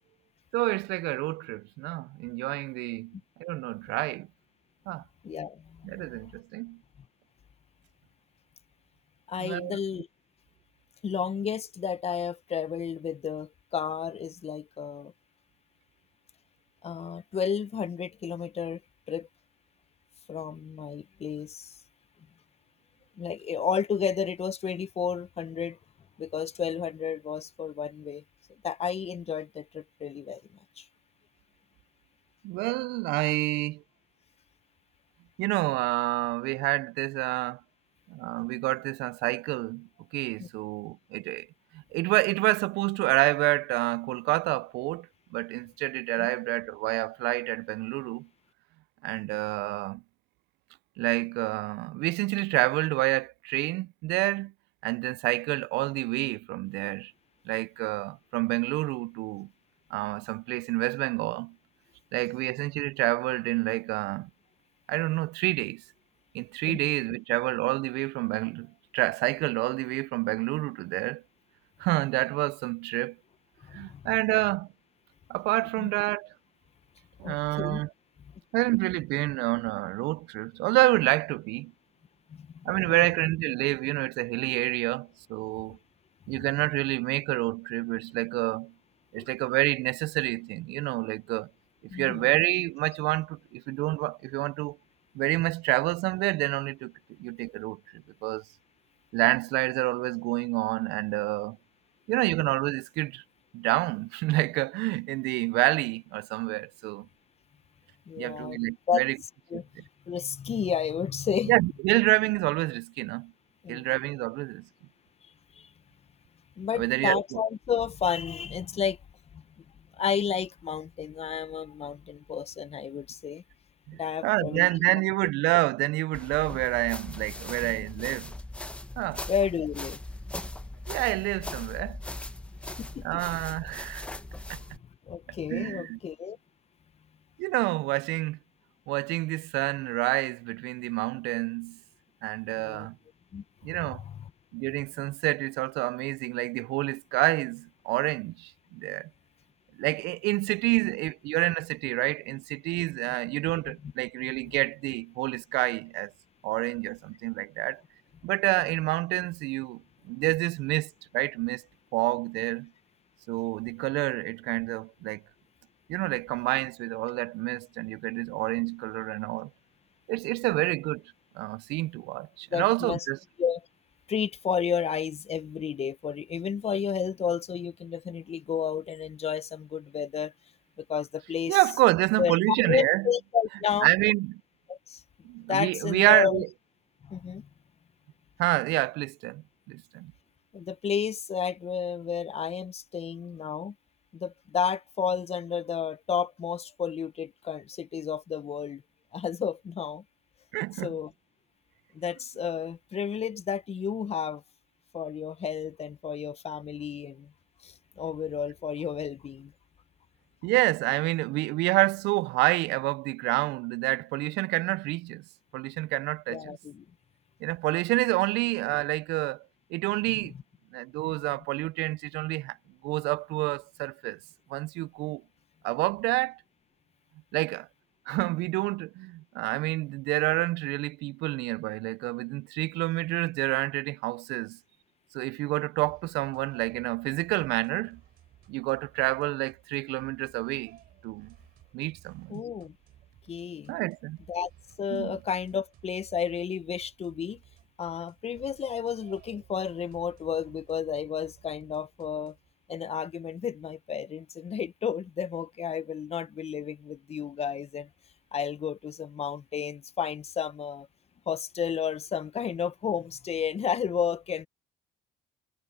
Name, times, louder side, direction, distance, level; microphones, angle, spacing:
voice 1, 0.5-3.1 3.4-4.3 4.9-5.0 5.8-6.8 9.4-9.8 32.4-33.8 35.4-37.6 38.1-39.9 40.1-41.5 41.7-45.1 45.3-48.3 49.0-50.0 51.0-54.5 54.8-57.1 57.5-59.5 59.9-61.5 62.1-64.3 64.9-65.8 66.3-71.2 71.8-73.2 73.7-74.7 75.3-76.3 77.2-77.9 78.5-81.7 82.6-85.8 86.3-88.7 89.1-91.5 91.9-94.8 95.1-96.9 97.2-98.4 99.1-101.6 102.1-103.2 103.5-107.1 108.2-109.2 109.5-109.6 111.5-113.3 113.7-114.6 116.8-117.4 123.9-128.3 129.0-129.2 130.9-132.0 133.0-134.1 134.5-134.6 135.5-136.0 137.4-138.4 138.9-141.8 142.2-143.0 143.6-144.0 144.5-149.1 149.8-156.1 156.4-157.8 158.2-159.8 160.1-161.6 161.9-162.7 163.3-165.2 165.9-169.5 170.1-171.0 171.4-173.2 181.5-183.1 183.8-184.4 185.2-186.5 188.4-190.1 200.5-200.9 210.4-215.2 215.5-216.6 217.4-219.4 219.7-220.3 220.7-222.6 222.8-224.2 224.5-225.2 225.6-226.4 227.3-227.7 228.1-234.6 235.1-238.0 238.5-240.8 241.0-241.3 241.7-242.4 243.7-244.2 244.9-245.2, right 21 dB, 90° right, 0.4 m, -28 dB
voice 2, 5.2-6.1 9.3-10.1 11.0-15.1 16.8-18.8 19.1-19.3 20.3-21.7 23.2-25.8 26.2-28.2 28.6-30.4 30.8-30.9 40.4-40.5 46.1-46.3 66.7-66.8 73.6-74.0 75.8-75.9 77.2-77.8 82.4-83.1 89.1-89.3 91.9-92.3 108.1-108.6 108.9-109.0 109.5-109.7 110.1-111.5 113.6-113.9 115.6-115.7 116.6-119.0 119.3-119.4 119.9-123.4 123.9-124.7 129.3-130.0 132.6-133.2 134.7-134.8 135.1-136.4 142.6-142.9 143.3-143.4 143.9-144.0 153.8-153.9 172.5-173.1 173.4-173.6 174.1-180.3 180.8-181.6 182.2-183.9 184.7-185.0 185.5-186.4 187.0-187.5 190.5-193.7 194.1-198.8 199.1-200.0 200.7-201.1 201.9-204.4 204.9-207.3 207.6-209.5 216.3-216.8 242.3-242.7 243.3-243.7 244.3-244.5 244.8-247.4 247.8-252.3 252.7-257.9 258.3-260.9 261.3-264.5, left 7 dB, 40° left, 0.8 m, -31 dB
sound 1, 126.1-134.8, left 1 dB, 5° left, 0.9 m, -40 dB
sound 2, 235.8-252.5, right 12 dB, 65° right, 3.4 m, -58 dB
cardioid pair, 110°, 17 cm